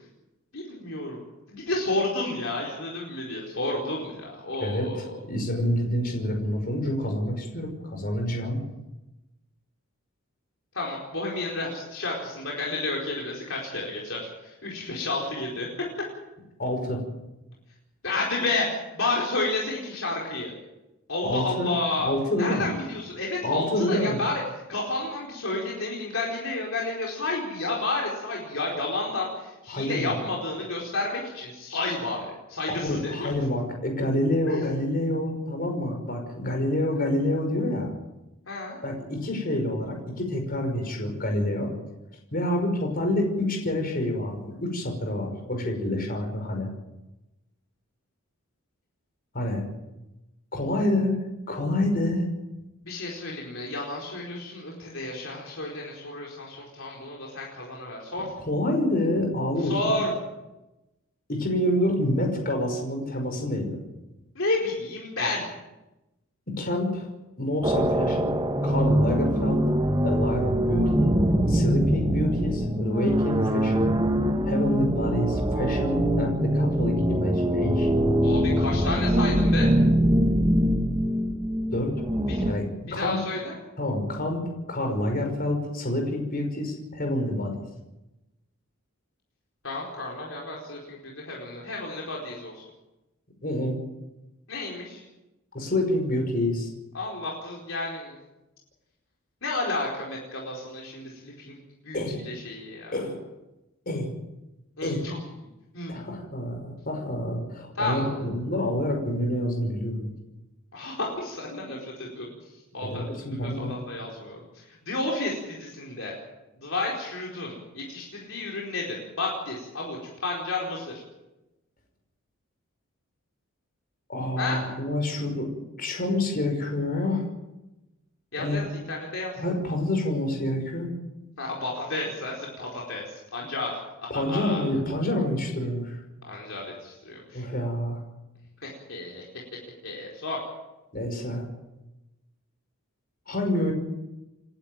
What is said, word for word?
Bilmiyorum. Bir de sordun ya izledin mi diye sordun ya. Evet. Oo. İzlemedim dediğin için direkt bundan sonucu kazanmak istiyorum. Kazanacağım. Tamam. Bohemian Rhapsody şarkısında Galileo kelimesi kaç kere geçer? Üç, beş, altı, yedi. Altı. Hadi be! Bari söyleseydin şarkıyı. Allah Altı. Allah. Altı değil mi? Nereden biliyorsun? Evet altı Altı da değil ya mi? bari kafandan bir söyle ne bileyim Galileo Galileo say bir ya bari say ya yalandan hile Hayır bak. yapmadığını göstermek için say bari. Hayır, Saygısız herif. hayır bak. E, Galileo Galileo tamam mı? Bak Galileo Galileo diyor ya. Ha? Bak iki şeyli olarak iki tekrar geçiyor Galileo. Ve abi totalde üç kere şeyi var. Üç satırı var. O şekilde şarkı hani. Hani kolaydı. Kolaydı. Bir şey söyleyeyim mi? Yalan söylüyorsun ötede yaşa. Söyle ne soruyorsan sor tamam bunu da sen kazanıver. Sor. Kolaydı. Abi Sor. iki bin yirmi dört Met Galası'nın teması neydi? Ne bileyim ben. Camp, no self-fashion, Karl Lagerfeld, A Line of Beauty, Sleeping Beauties, Waking Fashion, Heavenly Bodies, Fashion, and the Catholic Imagination. Abi kaç tane saydın be? Dört. Bir, Yani bir daha Camp, söyle. tamam, Camp, Karl Lagerfeld, Sleeping Beauties, Heavenly Bodies. Tamam Karla galiba Sleeping Beauty Heavenly. Heavenly Bodies olsun. Hı hı. Neymiş? Sleeping Beauties. Allah da yani ne alaka Met Galası'nın şimdi Sleeping Beauty ile şeyi ya. Eh, Eh, eh. çok. Hmm. Tamam. Ama bunlar alarak ünlü yazını biliyorum. Senden nefret ediyorum. Vallahi Ediyorsun üstüme ben de. falan da yazmıyorum. The Office dizisinde Dwight Schrute'un yetiştirdiği ürün nedir? Battis, havuç, pancar, mısır. Aa, Ha? bu şu düşmemiz gerekiyor ya. Yaz Ee, yaz internette yaz. hayır patates olması gerekiyor. Ha patates, sensin patates. Pancar. Pancar mı? Pancar mı yetiştiriyormuş? Pancar yetiştiriyormuş. Of ya. Sor. Neyse. Hangi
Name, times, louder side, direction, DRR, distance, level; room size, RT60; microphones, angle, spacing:
voice 1, 0.5-1.2 1.5-5.1 10.7-15.7 18.0-20.5 21.1-22.1 22.4-24.4 24.7-33.3 34.5-34.7 38.5-38.8 52.8-58.3 59.7-60.1 64.3-65.5 78.2-79.7 82.3-82.4 82.9-83.5 89.6-92.6 94.5-95.0 96.9-98.2 99.4-101.6 101.8-102.0 102.2-103.0 104.8-105.2 105.7-106.0 107.7-108.3 110.7-112.3 112.7-116.1 116.6-120.9 124.4-124.6 128.3-129.3 131.4-134.6 136.2-137.5 138.6-139.2 139.8-140.4, left 2 dB, 65° left, -2 dB, 4.5 m, -31 dB
voice 2, 4.6-8.6 16.6-17.0 21.2-21.7 22.0-22.7 23.4-24.2 29.7-30.1 32.7-37.9 38.8-41.7 42.3-46.7 49.3-49.7 50.5-51.2 51.5-52.3 58.5-60.0 61.3-63.8 66.5-67.1 67.4-68.4 68.6-69.6 70.0-71.1 71.5-73.9 74.4-77.9 81.7-81.9 82.4-82.6 82.9-83.2 83.8-84.4 84.7-87.6 93.4-93.8 95.5-96.7 101.9-102.2 102.9-103.2 103.9-104.1 104.8-105.0 105.9-110.1 112.8-113.8 124.1-125.5 125.8-127.3 128.4-128.7 129.4-130.9 134.1-136.0 137.3-138.0 140.9-141.4 143.3-143.7, left 1 dB, 45° left, 3 dB, 5.6 m, -27 dB
sound 1, 67.6-82.5, equal, 20° right, 1.7 m, -23 dB
29.0 x 11.5 x 9.1 m, 0.99 s
head